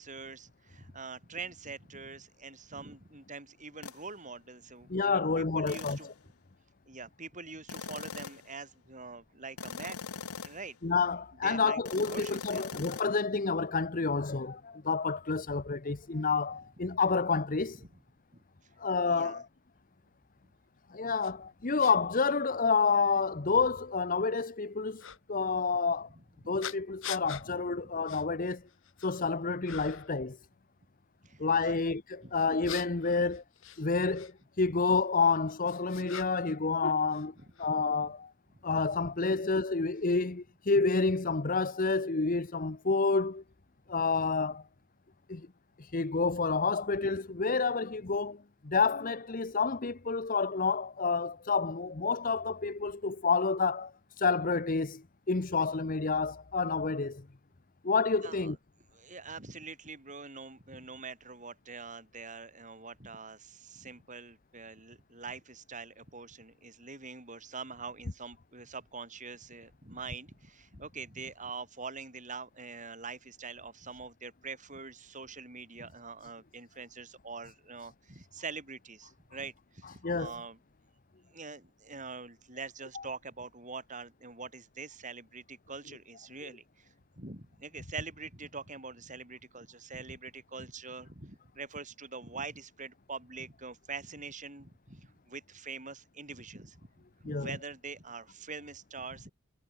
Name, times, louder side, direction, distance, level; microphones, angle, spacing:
voice 1, 0.0-6.1 6.9-10.8 11.4-12.6 19.1-19.4 26.2-26.3 27.2-27.5 27.8-27.9 31.2-31.8 32.2-32.3 58.2-58.5 58.9-80.6 81.3-86.9 87.2-96.8 97.2-99.3, right 4 dB, 35° right, 6.6 m, -44 dB
sound 1, 3.8-4.0 5.7-6.1 7.7-8.5 9.6-10.7 11.9-13.1, left 5 dB, 90° left, 1.1 m, -41 dB
voice 2, 4.9-6.1 10.8-17.8 18.8-19.4 20.9-26.1 26.5-28.6 29.0-30.4 31.4-33.4 33.8-34.3 34.6-37.3 37.6-38.3 38.6-43.4 43.9-44.6 45.3-45.5 45.8-53.9 54.2-57.2 57.8-58.6 80.0-80.3 82.9-83.0 97.2-97.5, left 4 dB, 40° left, 0.9 m, -29 dB
sound 2, 21.2-21.3 21.8-21.9 22.8-22.9 25.0-25.2 26.6-27.5 28.1-28.2 28.7-29.2 29.7-30.1 32.4-34.3 35.3-36.6 36.8-37.7, left 8 dB, 60° left, 1.8 m, -43 dB
head